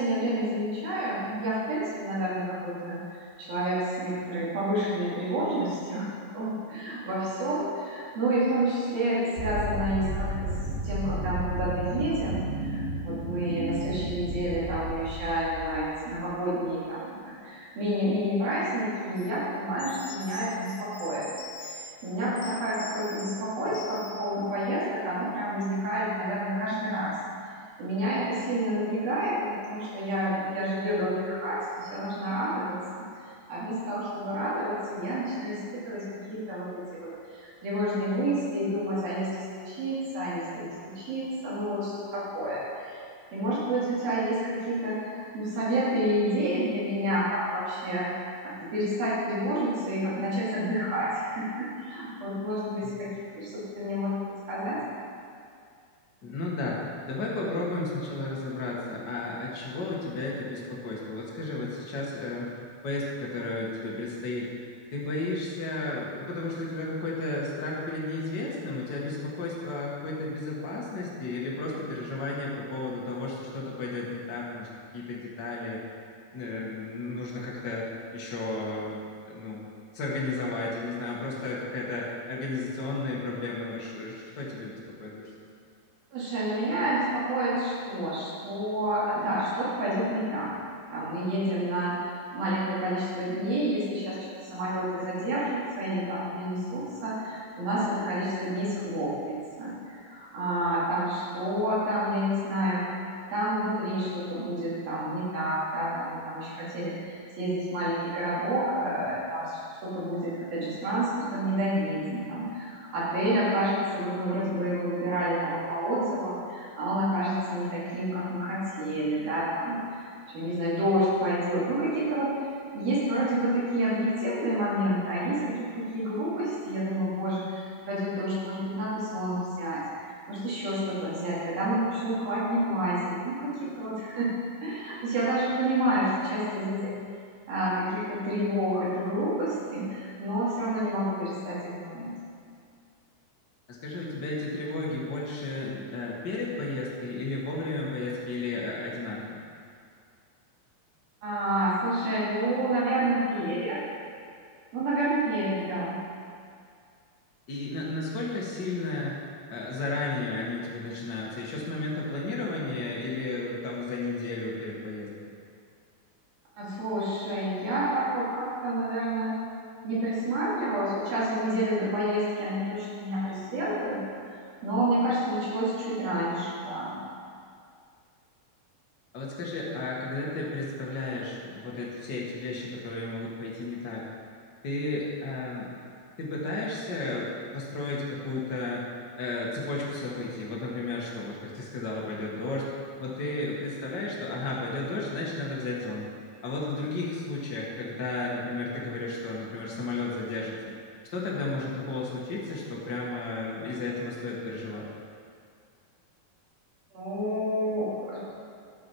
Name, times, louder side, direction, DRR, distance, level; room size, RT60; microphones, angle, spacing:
voice 1, 0.0-3.0 3.4-10.5 10.8-21.3 21.6-21.7 22.0-27.1 27.8-33.0 33.5-43.0 43.3-54.2 54.5-54.8 86.1-90.5 90.9-91.9 92.3-94.2 94.5-102.8 103.3-120.0 120.3-122.5 122.7-134.3 134.6-136.9 137.5-142.1 151.2-153.8 154.7-156.0 166.6-169.4 169.8-174.0 174.6-177.0 206.9-208.2, right 1 dB, 70° right, -8 dB, 4.8 m, -29 dB
sound 1, 9.4-16.2, right 1 dB, 45° right, 0.9 m, -32 dB
sound 2, 19.2-19.3 19.8-21.9 22.4-23.3 23.7-24.3, left 2 dB, 65° left, 3.0 m, -42 dB
voice 2, 56.2-62.5 62.8-64.5 64.9-74.7 74.9-75.8 76.3-77.9 78.1-79.6 79.9-84.7 85.0-85.2 143.7-149.4 157.5-159.2 159.5-165.1 179.1-184.0 184.6-185.7 186.2-188.8 189.2-192.7 193.0-196.1 196.4-200.7 201.1-204.9, left 3 dB, 45° left, -4 dB, 1.5 m, -33 dB
11.5 x 8.4 x 4.7 m, 2.3 s
omnidirectional pair, 4.3 m